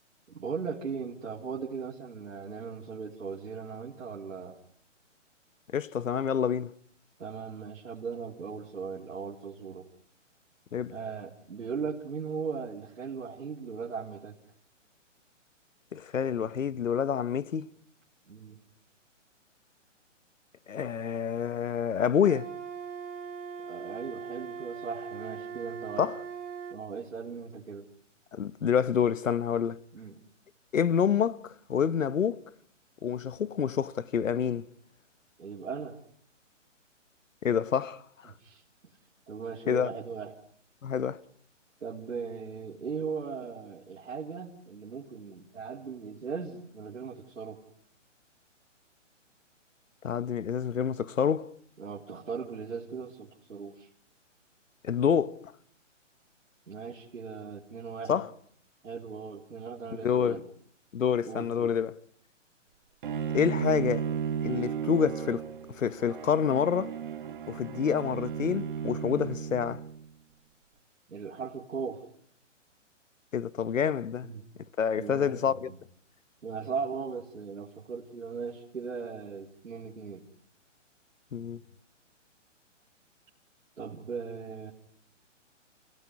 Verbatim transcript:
بقول لك ايه، انت فاضي كده مثلا نعمل مسابقة فوازير انا وانت ولا؟ قشطة، تمام، يلا بينا. تمام ماشي، هبدأ انا بأول سؤال، اول فزورة. ابدأ. آه بيقول لك مين هو الخال الوحيد لولاد عمتك؟ الخال الوحيد لولاد عمتي. مم. آه، أبويا. آه ايوه حلو كده صح، ماشي كده انت صح. واحد. اه اسألني انت كده. دلوقتي دوري، استنى هقولك. مم. ابن أمك وابن أبوك ومش أخوك ومش أختك، يبقى مين؟ يبقى انا. ايه ده، صح. طب ماشي كده كده. واحد واحد. واحد واحد. طب آه، ايه هو الحاجة اللي ممكن تعدي من الازاز من غير ما تكسره؟ تعدي من الإزاز من غير ما تكسره. لو بتخترق الازاز كده بس ما بتكسروش. الضوء. ماشي كده اتنين واحد. صح. حلو اهو، اتنين واحد، انا ليا دوري. سؤال. دوري، قول استنى دوري كده. دلوقتي. ايه الحاجة اللي بتوجد في ال- في, في القرن مرة وفي الدقيقة مرتين ومش موجودة في الساعة؟ الحرف القاف. ايه ده، طب جامد ده. انت جبتها زي دي، ما صعب جدا. ما صعب اه، بس لو فكرت فيها ماشي كده. اتنين اتنين. مم. طب آه،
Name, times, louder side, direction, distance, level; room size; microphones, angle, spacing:
voice 1, 0.3-4.6 7.2-9.9 10.9-14.4 18.3-18.6 23.6-26.1 26.7-27.9 29.9-30.1 35.4-36.0 38.2-38.6 39.3-40.4 41.8-47.6 51.8-53.9 56.7-58.1 58.8-60.5 61.2-61.8 71.1-72.1 74.2-74.4 75.0-75.8 76.4-80.3 83.8-84.7, right 5 dB, 85° right, 3.8 m, -38 dB
voice 2, 5.7-6.7 10.7-10.9 15.9-17.7 20.7-22.5 26.0-26.1 28.3-29.8 30.7-31.4 31.7-32.4 33.0-34.7 37.4-38.3 39.7-39.9 40.8-41.2 50.0-51.5 54.8-55.4 58.1-58.3 60.0-60.4 60.9-61.9 63.3-64.1 64.4-65.4 65.8-66.9 67.5-69.8 73.3-74.3 74.8-75.7 81.3-81.6, left 7 dB, 85° left, 1.2 m, -27 dB
Wind instrument woodwind instrument, 22.2-26.8, right 6 dB, 70° right, 2.6 m, -40 dB
Bowed string instrument, 63.0-70.1, right 7 dB, 40° right, 1.7 m, -34 dB
28.5 x 17.5 x 9.7 m
hypercardioid pair, 165°, 38 cm